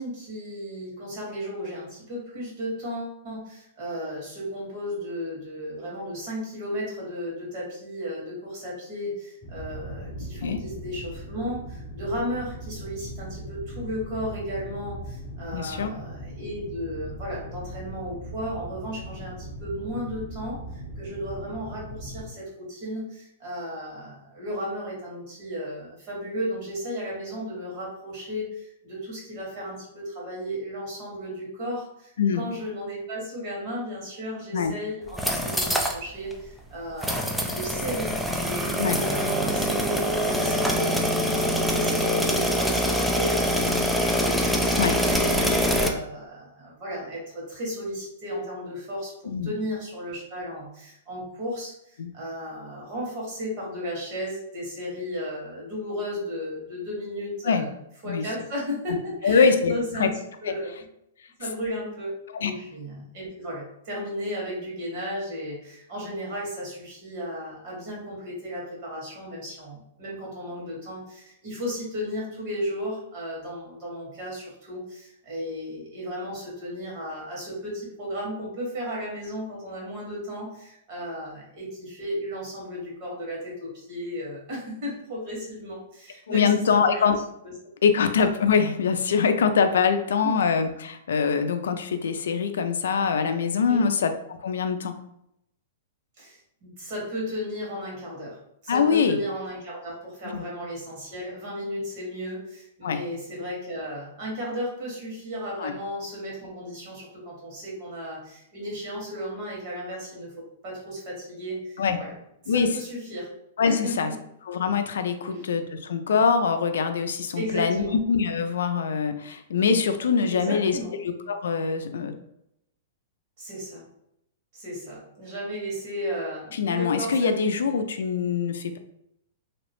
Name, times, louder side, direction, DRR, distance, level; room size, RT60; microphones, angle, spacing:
voice 1, 0.0-49.1 49.4-57.7 58.0-60.8 61.4-62.1 62.4-87.1 87.4-87.5 90.2-90.4 93.7-93.9 96.2-112.1 112.4-113.3 113.6-114.1 115.3-115.5 117.3-117.9 120.3-120.9 123.4-123.9 124.5-127.5, equal, 45° right, -4 dB, 1.5 m, -34 dB
sound 1, 9.4-22.3, equal, 25° left, 0.7 m, -39 dB
voice 2, 15.5-15.9 32.2-32.4 34.5-34.7 38.8-39.0 44.8-45.0 49.3-49.5 52.0-52.1 57.4-57.6 58.1-58.2 59.2-59.7 60.0-60.1 60.5-60.6 62.3-62.5 86.3-87.2 87.8-94.1 94.4-94.9 98.7-99.2 100.3-100.4 102.8-103.0 105.6-105.7 111.8-112.0 112.5-112.7 113.6-114.1 114.5-120.8 121.0-122.1 126.5-128.8, left 6 dB, 85° left, 8 dB, 0.3 m, -23 dB
sound 2, 35.0-36.0 36.3-36.4 37.0-45.9, equal, ahead, 0.3 m, -24 dB
2.8 x 2.0 x 2.9 m, 0.77 s
hypercardioid pair, 145°, 0 cm